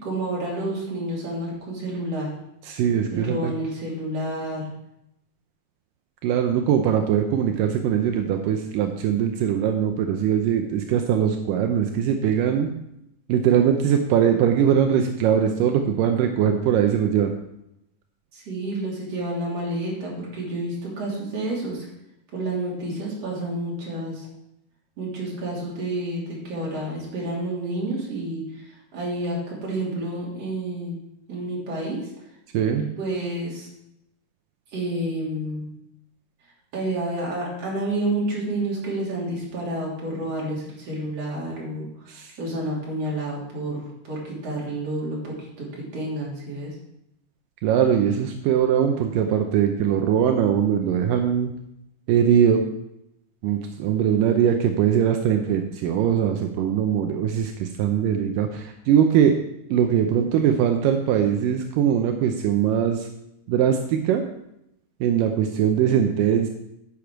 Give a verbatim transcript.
Como ahora los niños andan con celular, Sí, es que les roban el celular. claro, uno como para poder comunicarse con ellos les da pues la opción del celular, ¿no? Pero sí, oye, es que hasta los cuadernos, es que se pegan, literalmente se pare, para que fueran recicladores, todo lo que puedan recoger por ahí se lo llevan. Sí, los se llevan la maleta, porque yo he visto casos de esos. Por las noticias pasan muchas, muchos casos de, de que ahora esperan los niños y hay acá, por ejemplo, en, en mi país, Sí, pues em, eh, ha- ha- han habido muchos niños que les han disparado por robarles el celular o los han apuñalado por, por quitarle lo, lo poquito que tengan, ¿sí ves? claro, y eso es peor aún porque aparte de que lo roban a uno y lo dejan herido, mm, pues, hombre, una herida que puede ser hasta infecciosa, o se puede uno morir, o si es que es tan delicado. Yo digo que lo que de pronto le falta al país es como una cuestión más drástica en la cuestión de sentencia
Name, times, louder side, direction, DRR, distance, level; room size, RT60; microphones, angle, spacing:
voice 1, 0.0-2.3 3.1-4.7 18.3-21.9 22.3-24.3 25.0-31.0 31.3-32.0 33.0-33.7 34.7-35.7 36.7-46.8, right 1 dB, 45° right, -4 dB, 4.0 m, -29 dB
voice 2, 2.7-3.5 6.2-12.7 13.3-17.3 32.5-32.9 42.1-42.3 47.6-51.5 52.1-52.6 53.4-59.4 59.7-63.1 63.5-64.2 65.0-66.5, right 9 dB, 80° right, 5 dB, 2.3 m, -21 dB
10.0 x 8.7 x 4.6 m, 0.82 s
omnidirectional pair, 3.9 m